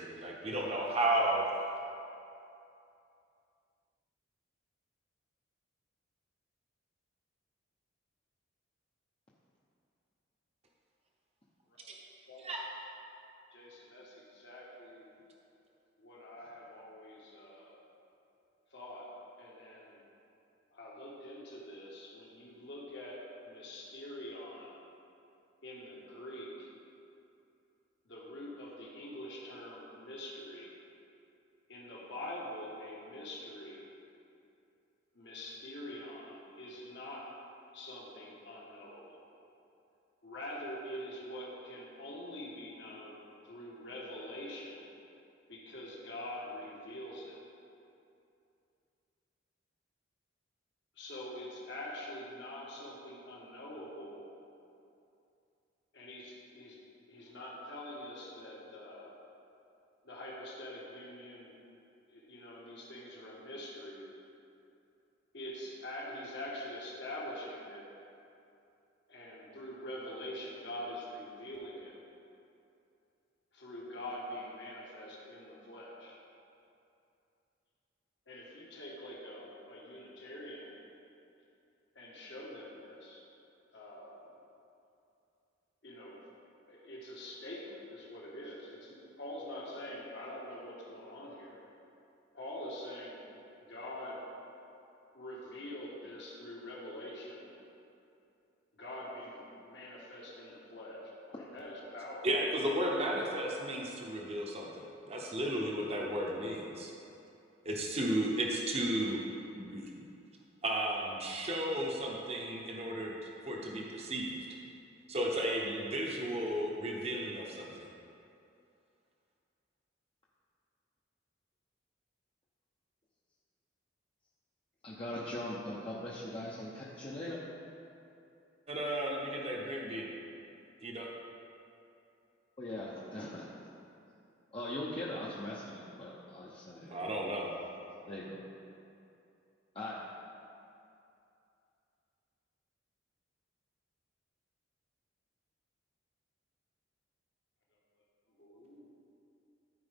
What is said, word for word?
Like, we don't know how. Jason, that's exactly what I have always uh, thought. And then I looked into this. When you look at mysterion in the Greek, the root of the English term mystery, in the Bible, a mystery, mysterion, is not something unknowable. Rather, it is what can only be known through revelation because God reveals it. So it's actually not something unknowable, and he's he's he's not telling us that uh, the hypostatic union, you know, and these things are a mystery. It's he's actually establishing it, and through revelation, God is revealing it through God being manifest in the flesh. And if you take like a, a Unitarian and show them this, um, you know, it's a statement is what it is. It's Paul's not saying, I don't know what's going on here. Paul is saying God revealed this through revelation, God being manifest in the flesh. I mean, that is powerful. Yeah, because the word manifest means to reveal something. That's literally what that word means. It's to it's to um, show something in order to, for it to be perceived. So it's a visual revealing of something. I gotta jump, but God bless you guys. I'll catch you later. But uh, let me get that green bean, D-Duck. Oh yeah. Oh, you'll get it. I was messing with you, but I'll just send it. I don't know. There you go. All right.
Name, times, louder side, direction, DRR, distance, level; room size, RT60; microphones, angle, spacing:
voice 1, 0.0-1.6 12.4-12.6 102.2-106.9 107.6-109.2 109.5-110.0 110.6-114.4 115.1-117.9 128.7-130.1 130.8-131.1 136.9-137.5, right 1 dB, 30° right, -2 dB, 1.0 m, -34 dB
voice 2, 12.3-12.6 13.5-15.1 16.0-17.8 18.7-19.1 19.4-20.0 20.7-24.8 25.6-26.7 28.0-30.7 31.7-33.9 35.1-37.3 37.7-39.2 40.2-44.9 45.5-47.4 50.9-54.3 55.9-56.8 57.1-59.1 60.0-61.5 62.1-64.1 65.3-67.8 69.1-71.9 73.5-76.2 78.2-80.8 81.9-83.2 83.7-84.4 85.8-86.2 86.6-91.6 92.3-93.2 93.6-94.3 95.1-97.5 98.7-102.3 147.7-147.8 148.3-148.9, left 1 dB, 60° left, -5 dB, 1.6 m, -45 dB
voice 3, 124.8-127.4 132.6-133.5 134.5-137.1 138.1-138.4 139.7-140.0, left 1 dB, 30° left, -6 dB, 0.8 m, -41 dB
14.0 x 4.7 x 3.5 m, 2.7 s
head